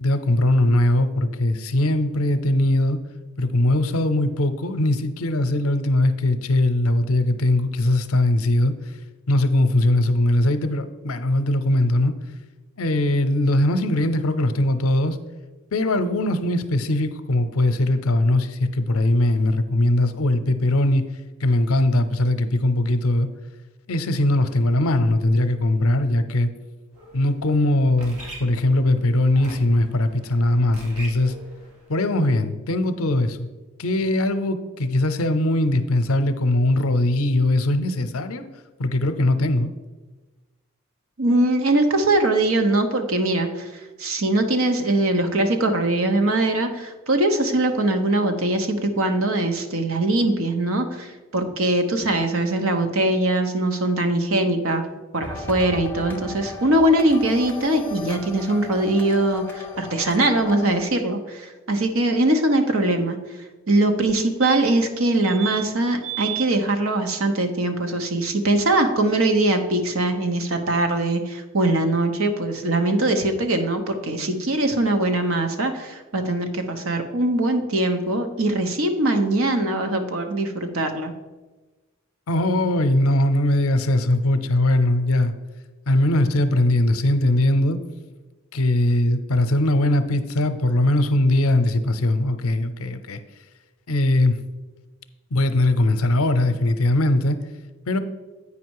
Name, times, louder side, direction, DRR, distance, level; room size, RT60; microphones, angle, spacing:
voice 1, 0.0-3.0 3.4-8.7 9.3-12.1 12.8-15.2 15.7-21.0 21.4-23.3 23.9-26.5 27.1-31.3 31.9-33.5 33.8-38.4 38.8-39.7 82.3-85.3 85.9-87.8 88.5-93.2 93.9-94.4 95.3-97.4 97.9-98.0, left 1 dB, 80° left, 10 dB, 0.6 m, -20 dB
sound 1, 26.9-31.8, right 1 dB, 90° right, 2.6 m, -43 dB
voice 2, 41.2-54.9 55.1-63.2 63.7-81.1, right 2 dB, 70° right, 6 dB, 0.9 m, -22 dB
sound 2, 55.2-60.9, left 2 dB, 10° left, 0.6 m, -36 dB
sound 3, 64.1-64.2 64.4-64.9 65.2-65.6 66.0-66.5 68.9-69.0 69.1-69.2, right 17 dB, 30° right, 0.3 m, -31 dB
8.6 x 5.3 x 4.7 m, 1.2 s
head